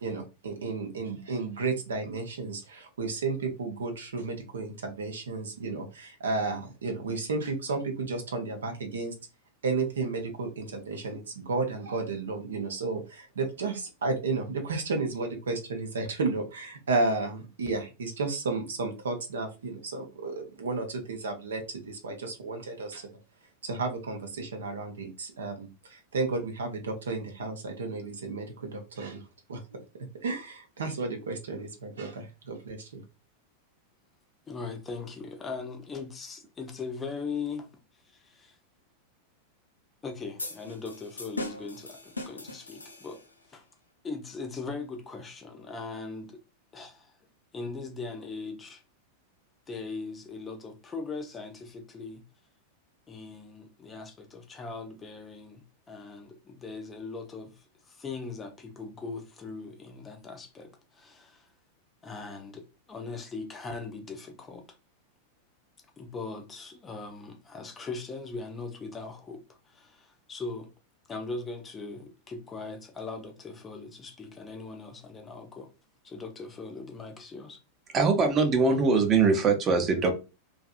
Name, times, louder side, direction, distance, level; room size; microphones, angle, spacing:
voice 1, 0.0-9.1 9.6-23.1 23.6-29.2 29.5-29.8 30.2-33.0, right 3 dB, 65° right, 0.6 m, -32 dB
voice 2, 34.5-37.7 38.0-38.6 40.0-43.2 43.5-43.6 44.0-46.4 46.7-47.2 47.5-48.8 49.7-52.2 53.1-61.5 62.0-64.7 66.0-70.7 71.1-75.7 76.0-77.6, left 4 dB, 20° left, 0.6 m, -40 dB
sound 1, 40.4-43.5, left 2 dB, 80° left, 0.5 m, -40 dB
voice 3, 77.9-80.1, right 4 dB, 25° right, 0.7 m, -22 dB
2.7 x 2.4 x 2.4 m
figure-of-eight pair, 90°, 0 cm